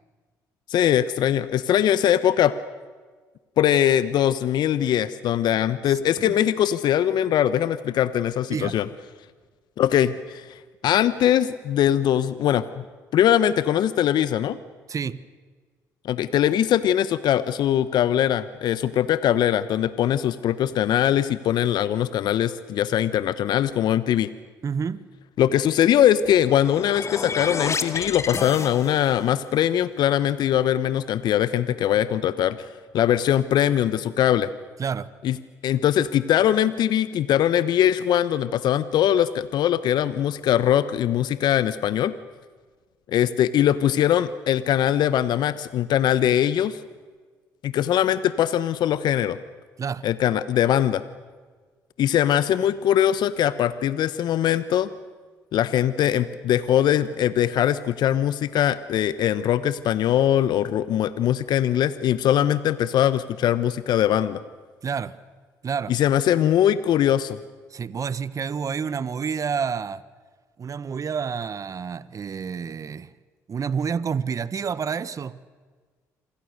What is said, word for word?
Sí, extraño. Extraño esa época pre-dos mil diez, donde antes... Es que en México sucedió algo bien raro, déjame explicarte en esa Dígame. situación. Ok, antes del dos... Bueno, primeramente, conoces Televisa, ¿no? Sí, Ok, Televisa tiene su, ca- su cablera, eh, su propia cablera, donde pone sus propios canales y ponen algunos canales, ya sea internacionales como M T V. ujú, Lo que sucedió es que cuando una vez que sacaron M T V, lo pasaron a una más premium, claramente iba a haber menos cantidad de gente que vaya a contratar la versión premium de su cable. claro. Y entonces quitaron M T V, quitaron V H uno, donde pasaban todos los ca- todo lo que era música rock y música en español. Este, y lo pusieron el canal de Banda Max, un canal de ellos, y que solamente pasan un solo género, Claro. el canal de banda. Y se me hace muy curioso que a partir de ese momento la gente em- dejó de eh, dejar de escuchar música eh, en rock español o ru- mu- música en inglés y solamente empezó a escuchar música de banda. Claro, claro. Y se me hace muy curioso. Sí, vos decís que hubo ahí una movida, una movida, eh, una movida conspirativa para eso.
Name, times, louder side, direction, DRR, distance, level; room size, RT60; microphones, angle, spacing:
voice 1, 0.7-2.5 3.6-8.9 9.8-12.8 13.1-14.6 16.0-24.3 25.4-32.6 32.9-34.5 35.2-35.4 35.6-42.1 43.1-46.8 47.6-49.4 50.0-51.0 52.0-54.9 55.5-64.4 65.9-67.4, left 11 dB, 65° left, 15 dB, 1.1 m, -21 dB
voice 2, 14.9-15.2 24.6-25.1 34.8-35.1 49.8-50.1 64.8-65.2 65.6-65.9 67.7-70.0 70.6-73.1 73.5-75.4, right 6 dB, 45° right, 17 dB, 1.3 m, -29 dB
sound 1, 26.2-29.3, left 4 dB, 40° left, 2.3 m, -30 dB
28.0 x 26.5 x 6.7 m, 1.5 s
hypercardioid pair, 55°, 8 cm